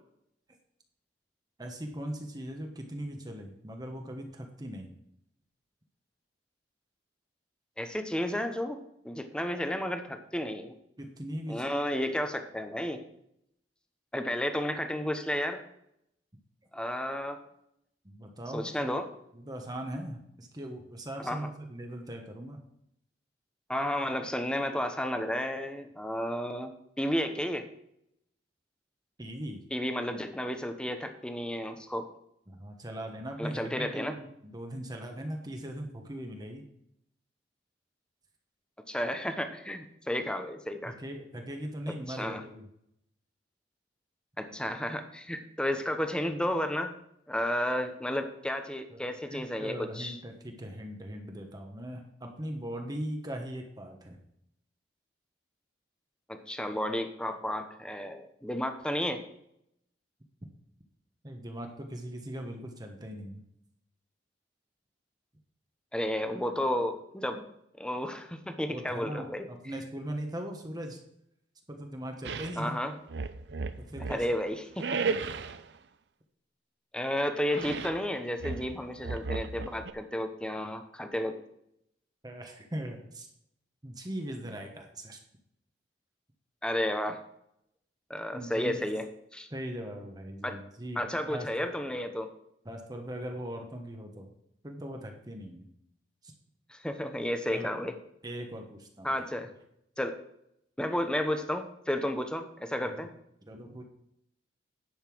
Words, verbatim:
ऐसी कौन सी चीज़ है जो कितनी भी चले मगर वो कभी थकती नहीं? ऐसी चीज है जो जितना भी चले मगर थकती नहीं। कितनी भी चले। हाँ, ये क्या हो सकता है भाई? भाई पहले ही तुमने कठिन पूछ लिया यार। आ, बताओ। सोचने दो। ये तो आसान है। इसके हिसाब से हाँ मैं हाँ फिर लेवल तय करूंगा। हाँ हाँ, मतलब सुनने में तो आसान लग रहा है। टीवी है क्या ये? टीवी। टीवी मतलब जितना भी चलती है थकती नहीं है उसको। हाँ चला देना अपने मतलब घर चलती में रहती है तो। ना। दो दिन चला देना, तीसरे दिन भूखी हुई मिलेगी। अच्छा है। सही कहा भाई, सही कहा। थके थकेगी तो नहीं, मर अच्छा जाएगी। अच्छा। तो इसका कुछ हिंट दो वरना। अ, मतलब क्या चीज, कैसी चीज है हिंट। ये कुछ? हिंट ठीक है, हिंट हिंट देता हूँ मैं। अपनी बॉडी का ही एक पार्ट है। अच्छा, बॉडी का पार्ट है। दिमाग तो नहीं है? नहीं, दिमाग तो किसी किसी का बिल्कुल चलता ही नहीं। अरे वो तो जब ये वो क्या था बोल ना, रहे हो भाई? अपने स्कूल में नहीं था वो सूरज, उसका तो दिमाग चलता ही नहीं हाँ है। हाँ। तो फिर अरे कैसे? भाई। अ, तो ये जीप तो नहीं है? जैसे जीप हमेशा चलते रहते हैं बात करते वक्त या खाते वक्त। जीव इज द राइट आंसर। अरे वाह। अ, सही है, जी सही है। सही जवाब है भाई, जी अ- जी। अच्छा पूछा खास है यार तुमने ये तो। खास तौर पे अगर वो औरतों की हो तो फिर तो वो थकती नहीं है। ये सही चलो, कहा भाई। एक और पूछता हूँ हाँ चल। तुमसे। चल, मैं पूछ मैं पूछता हूँ फिर तुम पूछो, ऐसा करते चलो हैं। चलो पूछ।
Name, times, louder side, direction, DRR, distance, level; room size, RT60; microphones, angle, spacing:
voice 1, 1.6-4.9 11.0-11.6 18.0-18.9 19.3-22.6 29.2-29.6 32.5-36.7 40.8-42.7 48.9-54.2 61.2-63.4 68.7-71.0 71.7-72.8 73.9-74.2 82.2-83.3 83.8-85.2 88.3-88.8 89.5-91.0 91.3-91.5 92.6-94.3 94.6-95.7 96.2-96.3 97.5-97.7 98.2-99.1 102.8-103.1 103.4-103.8, right 1 dB, 20° right, 3 dB, 1.2 m, -40 dB
voice 2, 7.8-10.7 11.5-13.0 14.1-15.6 16.7-17.4 18.5-19.1 21.2-21.5 23.7-26.7 27.0-27.7 29.7-32.1 33.4-34.2 38.9-40.9 42.1-42.4 44.4-46.9 47.3-50.1 56.3-59.2 65.9-67.4 67.8-69.5 72.6-72.9 74.1-75.0 76.9-81.4 86.6-87.2 88.1-89.0 89.3-89.5 90.4-90.6 91.0-92.3 96.7-97.9 99.0-99.5 100.0-100.2 100.8-103.1, left 1 dB, 5° left, 7 dB, 0.9 m, -32 dB
sound 1, 72.2-72.6 73.1-74.3 74.8-75.7 77.5-78.0 78.4-79.9, right 4 dB, 70° right, 0.6 m, -34 dB
10.5 x 5.5 x 6.1 m, 0.76 s
head